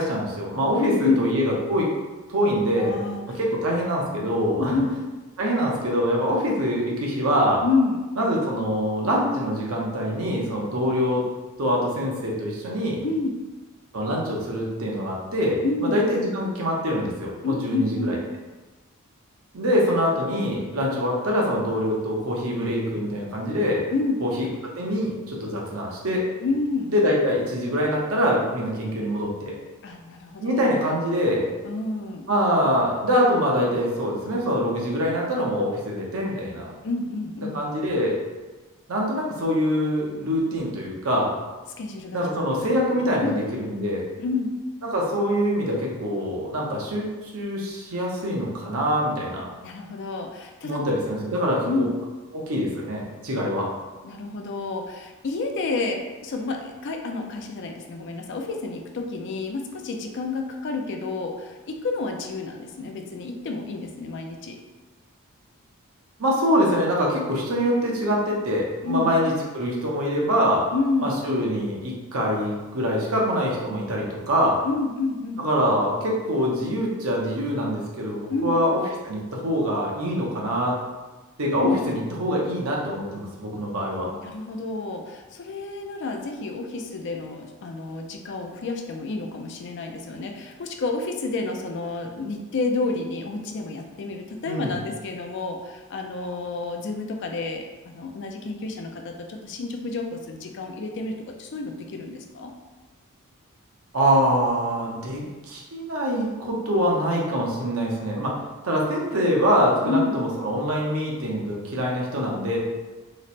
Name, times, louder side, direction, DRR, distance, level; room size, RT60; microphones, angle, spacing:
voice 1, 0.0-1.9 2.3-2.9 3.3-4.7 5.4-7.6 8.2-11.2 11.6-13.0 13.9-18.2 19.5-23.8 24.2-26.3 26.9-29.5 30.4-31.5 32.3-36.7 37.5-38.2 38.9-41.3 42.1-44.0 44.9-49.5 50.6-51.9 52.3-53.7 66.2-70.7 71.0-74.6 75.4-80.8 81.4-84.1 94.5-94.8 103.9-108.3 108.6-112.6, equal, 70° right, -2 dB, 0.8 m, -24 dB
voice 2, 0.8-1.2 2.8-3.4 4.5-5.0 7.6-8.0 13.0-13.4 15.6-16.0 17.4-18.2 23.9-24.2 26.4-26.9 29.8-30.8 31.6-32.3 36.8-37.6 41.8-43.4 44.2-44.6 49.6-50.8 51.7-51.9 53.3-53.6 54.0-64.6 68.8-69.2 70.7-71.2 74.6-75.4 78.3-78.5 81.6-81.8 84.1-102.5 109.8-110.2, left 3 dB, 55° left, 3 dB, 0.4 m, -29 dB
3.1 x 2.1 x 4.1 m, 1.2 s
head